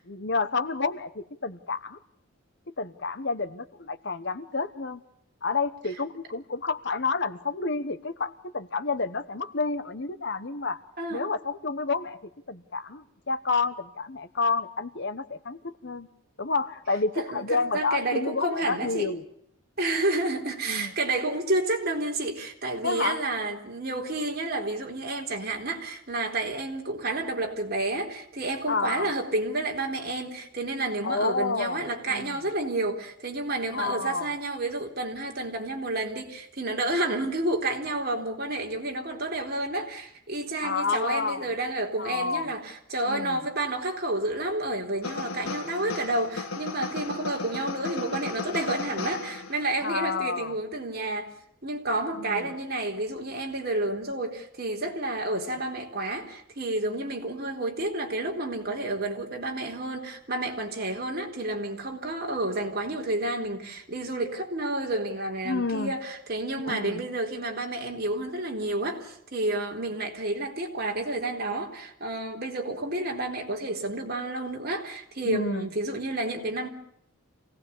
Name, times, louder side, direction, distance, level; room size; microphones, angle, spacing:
voice 1, 0.1-2.0 2.8-5.0 5.4-10.8 11.1-12.2 12.5-16.1 16.4-19.2 20.7-20.9 22.8-23.2 28.7-29.1 31.0-31.8 32.1-32.4 33.7-34.3 40.6-41.4 42.0-42.5 43.0-43.4 49.8-50.6 52.1-52.5 65.4-65.9 66.6-67.0 75.2-75.6, left 4 dB, 50° left, 1.1 m, -29 dB
voice 2, 17.2-19.1 19.8-51.3 51.6-76.7, right 2 dB, 45° right, 4.1 m, -30 dB
sound 1, 45.0-49.8, left 3 dB, 85° left, 2.1 m, -35 dB
26.5 x 18.5 x 8.4 m
head